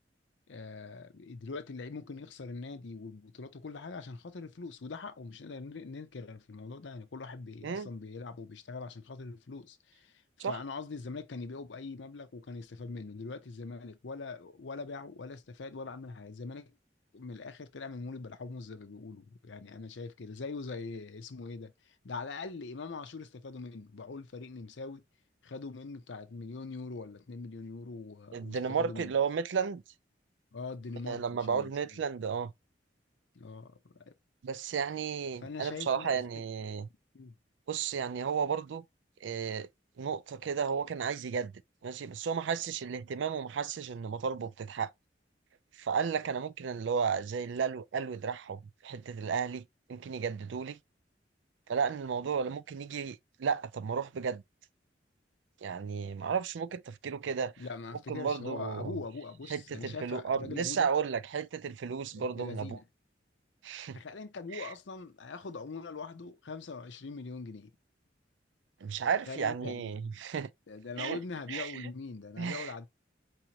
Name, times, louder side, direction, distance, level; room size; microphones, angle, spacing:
voice 1, 0.5-16.8 17.1-25.0 25.4-29.2 30.5-32.0 33.3-34.1 35.3-36.2 37.1-37.3 57.6-60.9 62.1-62.8 63.9-67.7 69.3-70.2 70.7-72.9, left 4 dB, 75° left, 0.7 m, -42 dB
voice 2, 28.3-29.8 31.1-32.5 34.4-36.9 37.7-38.8 39.2-39.7 40.0-41.5 41.8-44.9 45.8-49.6 49.9-50.8 51.7-54.4 55.6-57.5 58.1-59.0 59.5-62.8 63.6-64.0 64.5-64.7 68.8-70.5 71.0-71.2 71.5-71.8 72.4-72.7, right 6 dB, 80° right, 0.4 m, -33 dB
4.8 x 3.0 x 2.9 m
head